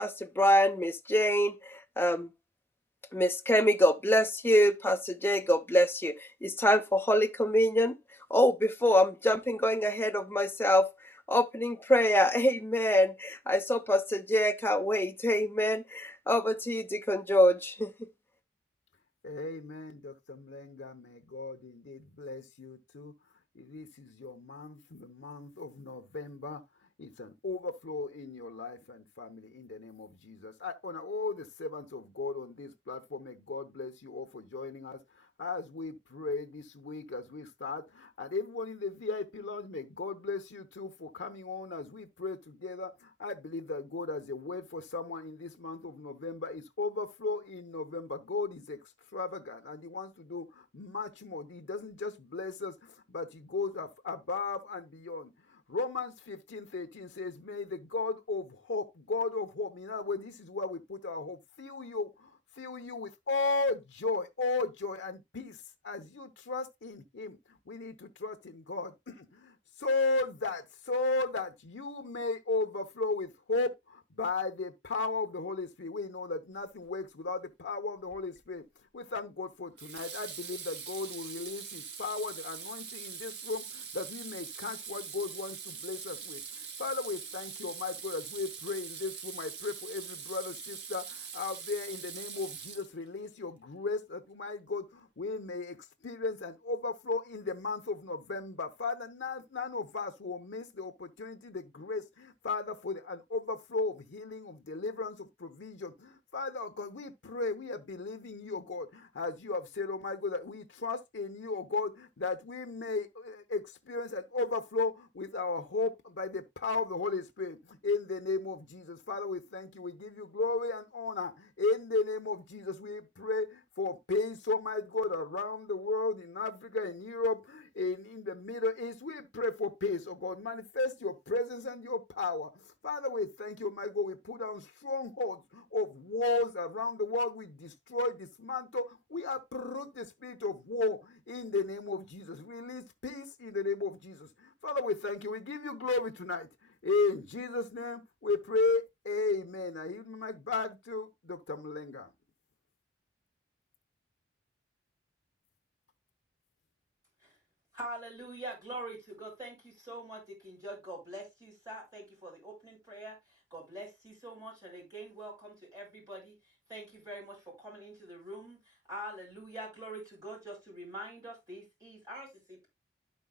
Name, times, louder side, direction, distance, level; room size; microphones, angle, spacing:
voice 1, 0.0-2.3 3.1-8.0 8.3-10.9 11.3-17.9, equal, 10° left, 0.5 m, -25 dB
voice 2, 19.2-23.1 23.5-26.6 27.0-48.8 49.1-65.6 65.8-67.4 67.7-78.6 78.9-95.8 96.0-132.5 132.8-152.1, left 3 dB, 80° left, 0.8 m, -35 dB
Water tap faucet / Sink (filling or washing), 78.1-78.5 79.8-93.2, right 7 dB, 65° right, 1.1 m, -43 dB
voice 3, 157.7-163.2 163.5-166.3 166.7-172.7, right 1 dB, 20° right, 4.8 m, -44 dB
12.0 x 5.3 x 2.2 m
head